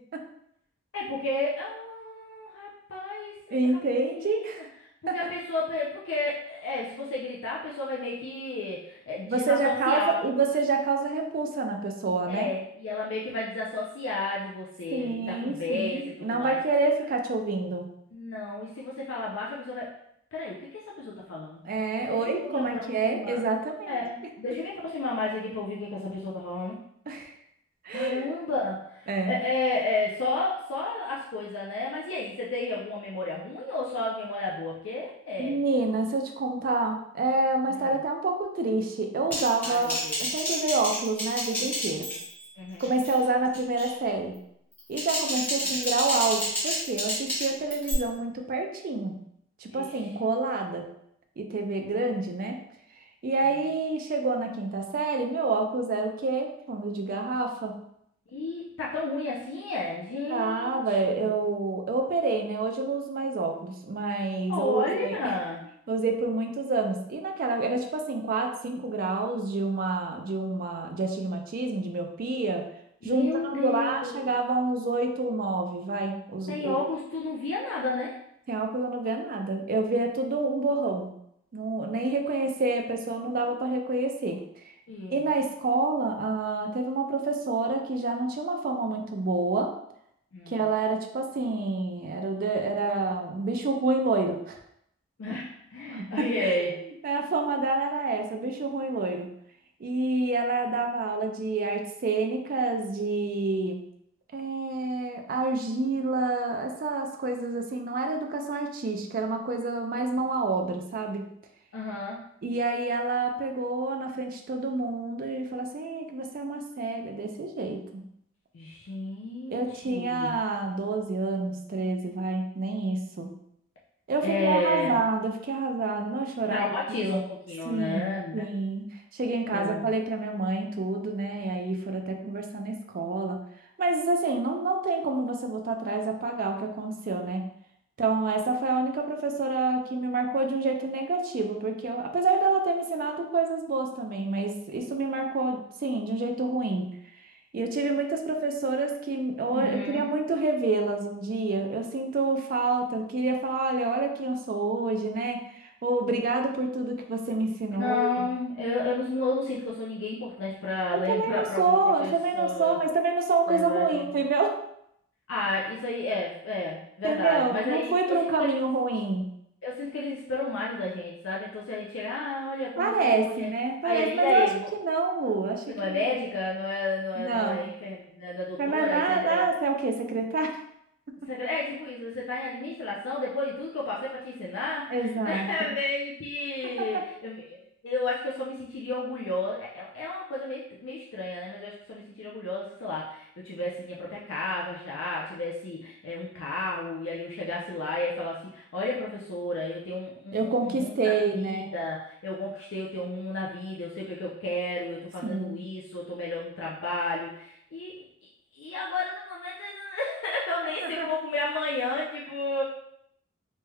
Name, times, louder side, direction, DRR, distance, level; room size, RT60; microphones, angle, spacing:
voice 1, 0.9-4.3 5.0-10.1 12.3-16.6 18.1-19.9 20.3-21.6 22.0-23.4 23.9-26.8 27.9-35.5 37.8-37.9 39.6-40.3 42.6-43.0 45.5-45.7 49.7-49.8 53.5-53.6 58.3-60.8 61.2-61.3 64.5-65.6 73.0-74.3 76.5-78.2 83.2-83.6 84.9-85.2 90.3-90.6 95.2-96.8 111.7-112.2 118.5-120.3 124.2-125.0 126.6-128.5 129.5-129.9 149.5-150.0 157.8-162.8 163.5-164.1 165.3-168.7 169.6-173.5 173.8-174.7 175.7-179.4 181.3-208.1 208.5-212.6, left 2 dB, 80° left, -4 dB, 0.5 m, -32 dB
voice 2, 3.5-4.7 5.1-5.2 9.3-12.5 14.9-17.9 21.6-24.0 27.1-27.3 27.8-28.3 29.1-29.3 35.4-42.1 42.8-44.4 44.9-49.2 49.6-50.9 51.4-52.6 53.2-57.8 60.3-65.3 65.9-72.6 73.0-76.8 78.5-81.1 81.5-84.4 85.1-89.7 90.5-94.6 95.9-96.6 97.0-99.3 99.8-103.8 104.3-111.2 112.4-118.0 119.5-123.3 124.1-126.7 127.0-127.2 127.7-133.4 133.8-137.4 138.0-146.9 147.5-158.1 160.9-164.6 167.0-169.3 172.8-174.5 174.8-176.1 177.2-177.7 178.6-180.6 181.1-181.3 184.9-185.7 186.8-187.0 200.3-201.7 205.2-205.6 210.8-211.1, right 3 dB, 45° right, 3 dB, 0.4 m, -28 dB
Typing, 39.3-42.5 42.8-43.2 43.5-43.9 44.7-47.9, equal, 10° left, 1.0 m, -30 dB
3.2 x 3.1 x 2.2 m, 0.72 s
head